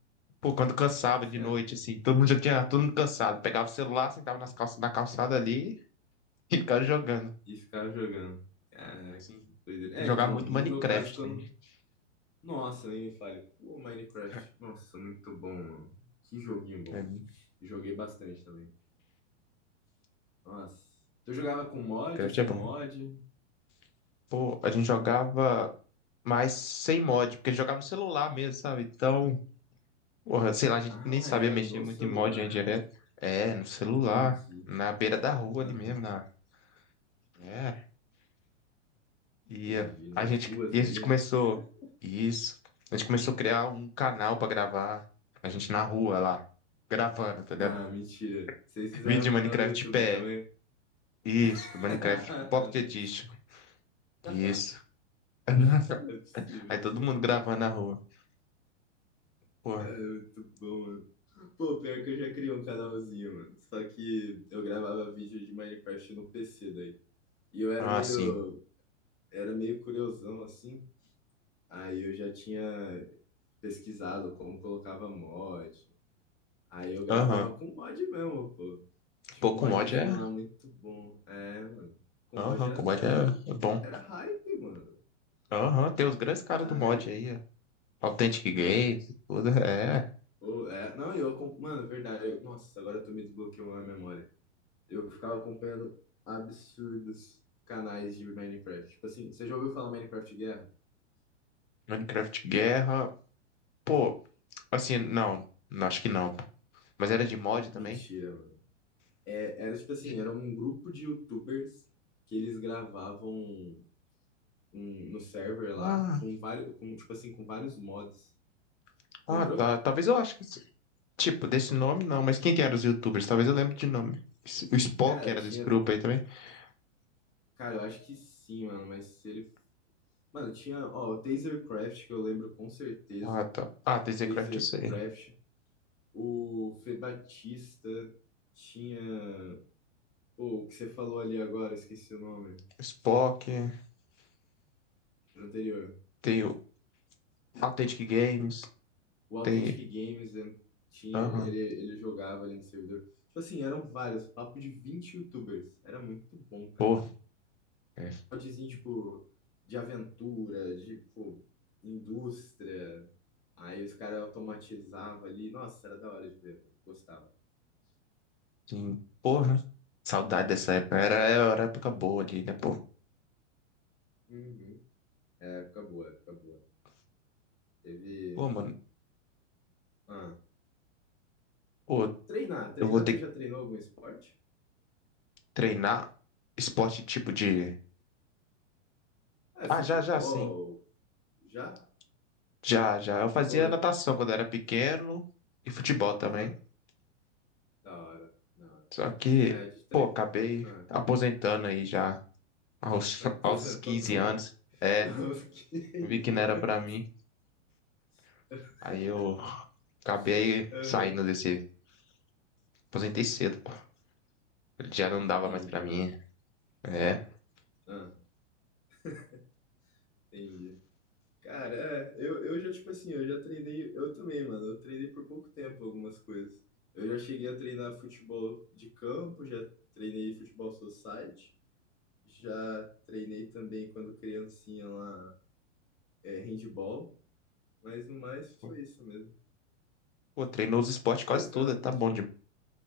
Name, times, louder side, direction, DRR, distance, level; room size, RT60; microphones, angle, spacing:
voice 1, 0.4-5.7 6.5-7.3 9.3-9.4 10.0-11.4 16.9-17.2 22.2-22.6 24.3-25.7 26.2-29.4 30.3-32.8 33.2-34.4 34.7-36.2 37.4-37.8 39.5-39.9 40.2-41.6 42.0-42.5 42.9-45.0 45.4-46.4 46.9-47.7 49.0-50.2 51.2-52.2 52.5-53.6 54.3-54.7 55.5-56.0 56.3-56.4 56.7-58.0 59.6-59.9 67.8-68.3 77.1-77.5 79.4-80.2 82.4-83.8 85.5-87.4 88.0-89.0 89.3-90.0 101.9-103.1 103.9-104.1 104.7-105.4 105.7-106.3 107.0-108.0 115.8-116.2 119.3-120.6 121.2-124.2 124.5-126.7 133.2-133.4 133.9-134.9 142.8-143.8 146.2-146.5 147.5-148.7 149.4-149.7 151.1-151.5 156.8-157.1 158.0-158.2 168.7-169.0 169.2-169.6 170.1-172.8 178.4-178.7 181.9-182.1 182.8-183.0 185.6-186.1 186.6-187.7 189.7-190.5 192.6-195.2 195.7-196.5 198.9-199.5 199.9-202.2 202.8-204.5 204.8-205.1 206.0-207.0 208.8-209.6 210.1-211.6 212.9-213.8 214.8-216.2 216.8-217.2 240.4-242.3, left 6 dB, 70° left, 7 dB, 0.7 m, -29 dB
voice 2, 7.5-8.4 8.7-9.2 9.7-11.5 12.4-15.9 16.3-17.0 17.3-18.7 20.4-20.7 21.3-23.2 30.9-32.6 34.1-34.7 35.6-36.0 39.7-41.1 47.6-50.4 51.4-52.9 54.2-54.6 56.0-56.2 56.5-57.2 59.8-61.0 61.3-67.0 67.5-68.6 69.3-70.8 71.7-73.1 73.6-75.8 76.7-78.8 79.3-81.9 82.3-83.4 83.8-84.9 86.6-87.1 88.5-88.8 90.4-94.2 94.9-95.9 96.3-97.4 97.7-100.6 107.7-108.6 109.3-111.8 112.3-113.8 114.7-118.3 119.3-119.7 125.1-125.7 127.6-129.5 130.3-133.5 134.3-134.6 134.9-135.3 136.1-138.1 138.6-139.6 140.4-142.6 145.3-145.9 149.3-150.6 150.9-153.0 153.4-156.7 158.3-159.2 159.7-161.4 161.8-163.1 163.6-166.7 167.1-167.3 174.3-174.8 175.4-176.6 177.8-178.5 180.1-180.4 182.3-184.3 189.5-190.8 191.4-191.9 193.5-193.8 196.2-196.5 197.8-198.3 198.6-198.8 199.5-200.0 200.6-200.8 203.2-204.4 205.0-206.7 208.5-209.0 210.7-211.1 215.5-215.9 217.9-218.2 219.0-219.4 220.3-220.8 221.4-226.5 226.9-229.7 230.0-231.5 232.3-235.3 236.2-237.1 237.8-239.3 241.3-242.1, left 4 dB, 10° left, -2 dB, 0.3 m, -39 dB
2.8 x 2.1 x 2.5 m, 0.37 s
hypercardioid pair, 115°, 37 cm